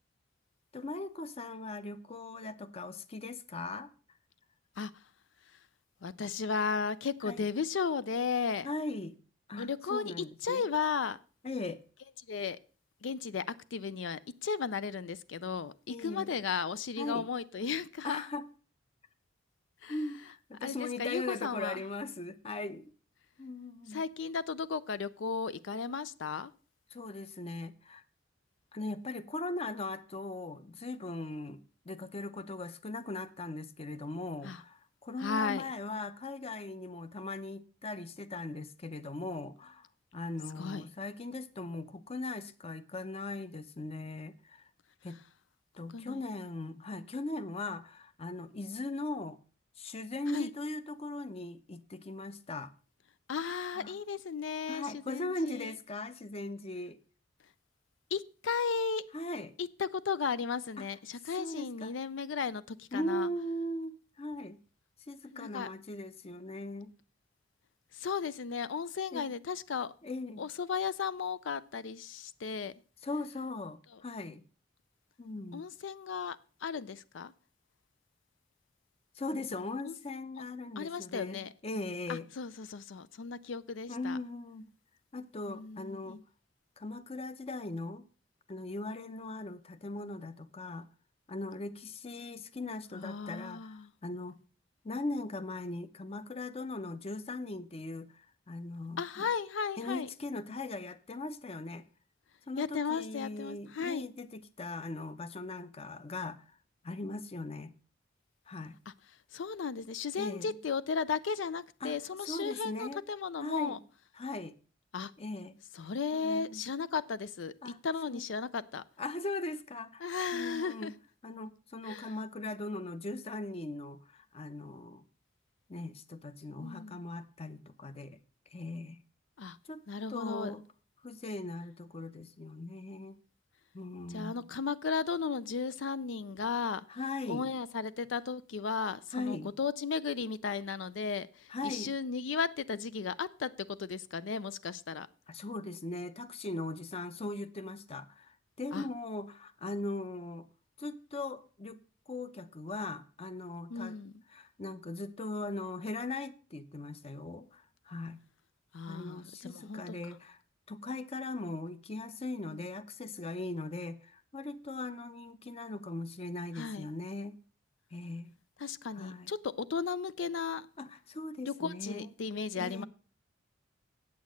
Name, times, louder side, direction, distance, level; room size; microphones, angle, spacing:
voice 1, 0.7-3.9 7.3-7.5 8.6-9.2 9.5-10.6 11.4-11.8 15.9-16.3 17.0-17.3 18.0-18.5 19.9-22.9 23.4-24.0 26.9-28.0 28.7-31.6 31.9-39.9 40.1-44.7 45.0-45.2 45.8-49.4 49.8-52.7 53.7-54.0 54.7-57.0 59.1-59.5 60.8-60.9 61.2-61.9 62.9-64.6 65.1-66.9 69.1-69.3 70.0-70.4 73.0-74.4 75.2-75.7 79.2-82.3 83.9-84.7 85.1-86.2 86.8-88.0 88.5-90.9 91.3-94.4 94.8-99.3 99.8-101.8 102.5-106.6 106.8-107.7 108.5-108.8 110.1-110.6 111.8-113.0 113.4-113.8 114.1-114.6 115.2-115.6 116.1-116.6 117.6-117.8 118.1-118.2 119.0-120.9 121.2-125.0 125.7-128.2 128.5-129.0 129.7-129.8 130.1-130.6 131.0-133.2 133.7-134.5 136.9-137.5 139.1-139.5 141.5-141.9 145.3-150.5 150.8-151.8 152.1-154.0 154.3-158.2 158.9-160.4 160.7-167.4 167.9-168.3 168.9-169.3 170.8-172.1 172.5-172.9, left 2 dB, 30° left, 0.6 m, -39 dB
voice 2, 6.0-8.7 9.6-10.1 10.4-11.2 12.3-12.6 13.0-13.4 13.7-18.3 19.8-20.0 20.6-21.8 23.9-26.5 34.4-34.6 35.2-35.7 40.6-40.9 45.9-46.2 50.3-50.5 53.3-55.7 58.1-59.0 59.6-63.3 65.3-65.7 67.9-69.9 70.4-72.7 75.5-77.3 79.8-79.9 80.8-81.5 82.1-84.2 85.5-86.2 92.9-93.9 99.0-100.1 102.6-104.0 109.3-113.8 114.9-115.1 115.8-118.8 120.0-120.9 121.9-122.1 126.6-127.0 129.4-129.6 129.9-130.5 134.1-136.8 137.3-145.1 148.7-148.8 153.7-154.1 158.7-160.0 162.5-162.6 166.6-166.9 168.6-170.7 171.5-172.8, left 5 dB, 80° left, 0.5 m, -35 dB
8.5 x 8.2 x 6.2 m
head